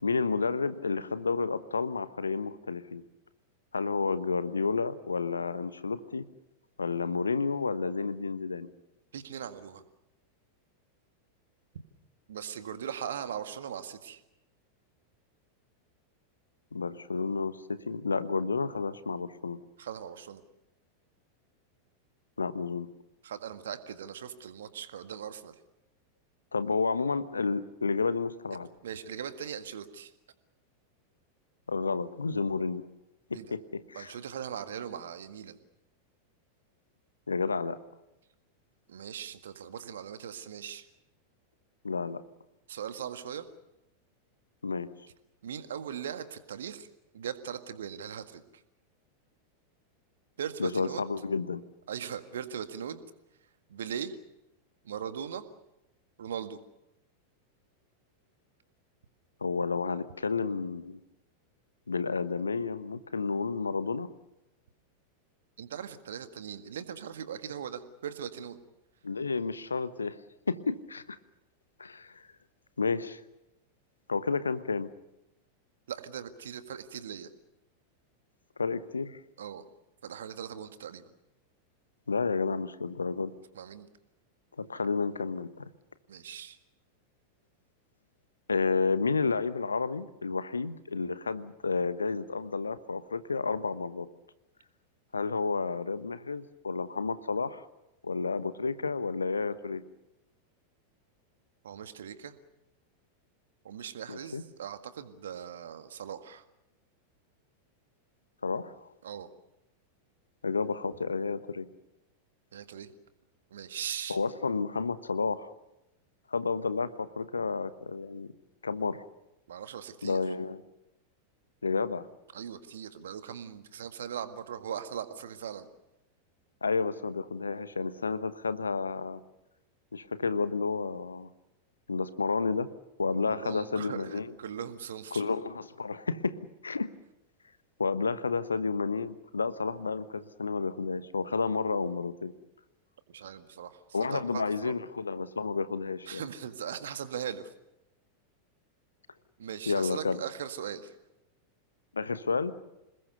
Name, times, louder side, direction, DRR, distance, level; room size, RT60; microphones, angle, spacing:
voice 1, 0.0-3.0 3.7-6.3 6.8-8.7 16.7-19.6 22.4-22.9 26.5-28.7 31.7-32.8 33.3-34.1 37.3-37.8 41.8-42.2 44.6-44.9 50.6-51.6 59.4-61.0 61.9-64.1 69.0-70.2 70.5-71.2 71.8-72.2 72.8-73.2 74.1-74.9 78.6-79.2 82.1-83.3 84.6-85.7 88.5-94.1 95.1-97.7 98.0-99.8 104.1-104.4 108.4-108.9 110.4-111.7 114.1-115.5 116.3-118.3 118.6-119.0 120.0-120.6 121.6-122.1 126.6-129.2 129.9-131.3 131.9-132.7 133.0-134.3 135.1-136.9 137.8-142.3 143.9-146.2 149.7-150.2 151.9-152.5, left 4 dB, 75° left, 15 dB, 1.1 m, -31 dB
voice 2, 9.1-9.8 12.3-14.2 19.8-20.4 23.2-25.5 28.8-30.1 33.3-33.5 33.9-35.6 38.9-40.9 42.7-43.5 45.4-46.9 47.1-48.6 50.4-51.1 51.9-53.0 53.7-54.2 54.8-55.4 56.2-56.6 65.6-68.6 75.9-77.3 79.4-79.7 80.0-81.1 83.5-83.9 86.1-86.6 101.6-102.3 103.6-106.4 109.0-109.3 112.5-112.9 113.5-114.2 119.5-120.2 122.3-125.7 133.1-135.2 143.1-144.7 146.1-147.5 149.4-150.9, right 8 dB, 65° right, 10 dB, 1.8 m, -39 dB
27.0 x 21.0 x 6.8 m, 0.91 s
figure-of-eight pair, 90°, 0 cm